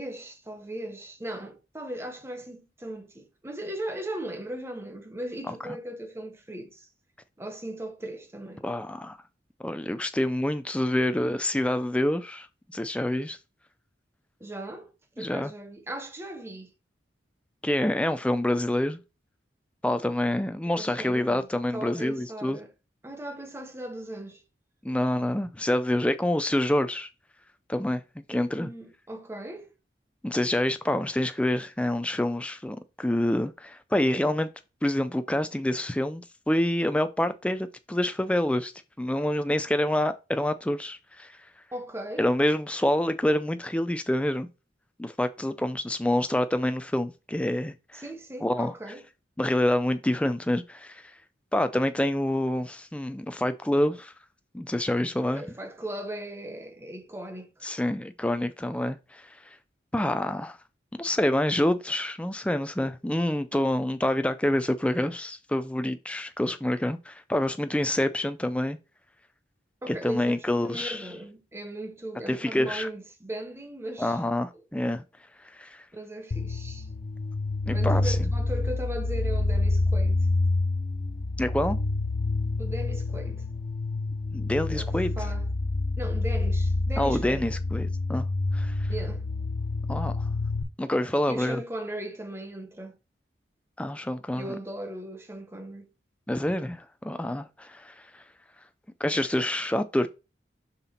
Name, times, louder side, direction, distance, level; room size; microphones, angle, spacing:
voice 1, 0.0-6.9 7.4-8.7 14.4-16.7 20.8-22.7 23.0-24.4 28.3-29.7 41.7-42.3 47.9-49.0 55.2-57.7 69.8-74.2 75.9-76.9 77.7-80.3 82.6-83.4 84.7-85.5 86.0-87.5 88.9-89.2 91.3-93.0 94.4-95.9, right 1 dB, 15° right, 0.8 m, -38 dB
voice 2, 8.6-9.2 9.6-13.4 15.2-15.5 17.6-19.0 19.8-22.6 24.8-27.1 27.7-28.7 30.2-34.5 34.8-38.7 39.0-41.3 42.2-44.5 45.0-48.0 48.4-48.7 49.4-51.1 51.5-54.1 54.5-55.5 57.6-59.6 59.9-60.6 61.0-68.8 69.9-71.1 72.3-72.9 74.0-75.0 75.5-75.8 77.7-78.3 81.4-81.8 84.3-85.1 87.0-88.2 88.5-88.9 89.9-90.2 90.8-91.6 93.8-94.5 96.3-97.9 99.0-100.1, left 1 dB, 5° left, 0.4 m, -27 dB
sound 1, 76.3-90.6, left 2 dB, 50° left, 0.6 m, -28 dB
5.8 x 3.9 x 4.1 m
head